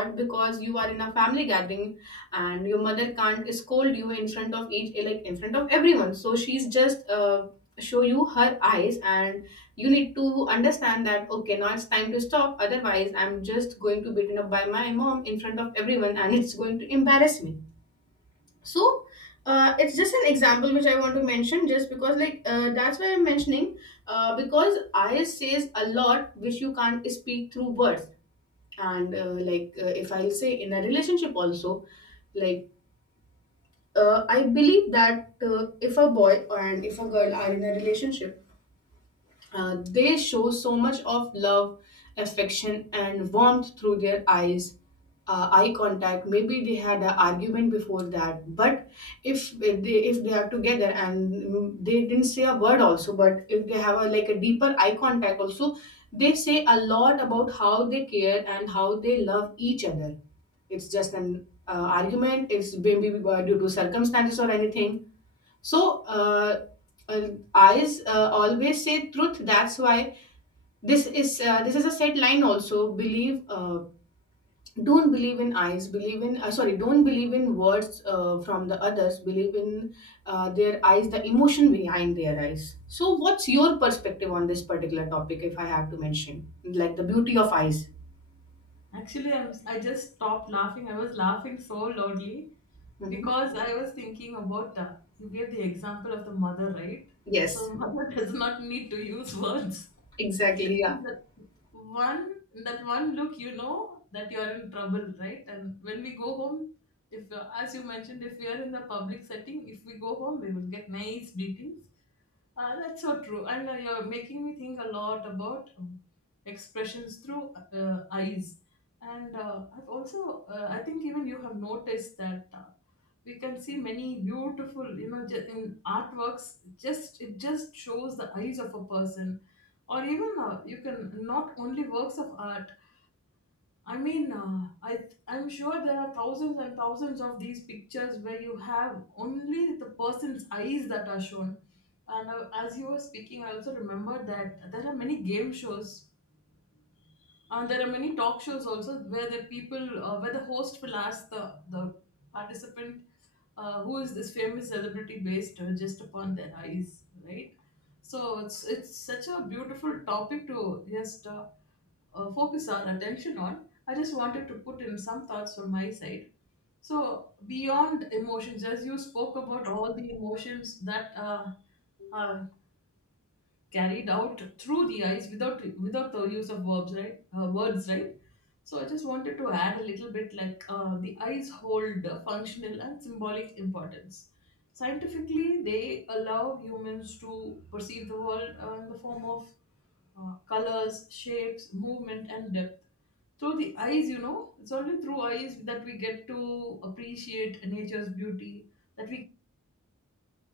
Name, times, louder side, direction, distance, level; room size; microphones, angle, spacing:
voice 1, 0.0-7.5 7.8-17.6 18.6-28.0 28.8-31.8 32.3-32.6 33.9-38.3 39.5-41.7 42.2-44.7 45.3-60.1 60.7-61.4 61.7-65.0 65.6-66.6 67.1-70.2 70.8-73.9 74.8-87.8 93.0-93.3 97.3-97.6 100.2-101.0, left 2 dB, 20° left, 2.4 m, -24 dB
voice 2, 88.9-92.4 93.1-97.0 97.5-99.8 100.8-101.2 101.7-106.7 107.1-111.7 112.6-115.9 116.4-118.5 119.0-122.7 123.2-126.5 126.8-129.3 129.9-132.7 133.9-141.5 142.1-146.0 147.5-151.9 152.3-153.0 153.6-156.8 157.2-157.5 158.1-161.5 162.1-166.2 166.8-171.5 172.0-172.4 173.7-178.1 178.7-184.2 184.8-189.5 190.2-192.7 193.4-198.6 199.0-199.2, left 2 dB, 80° left, 1.6 m, -33 dB
6.9 x 3.3 x 2.3 m
head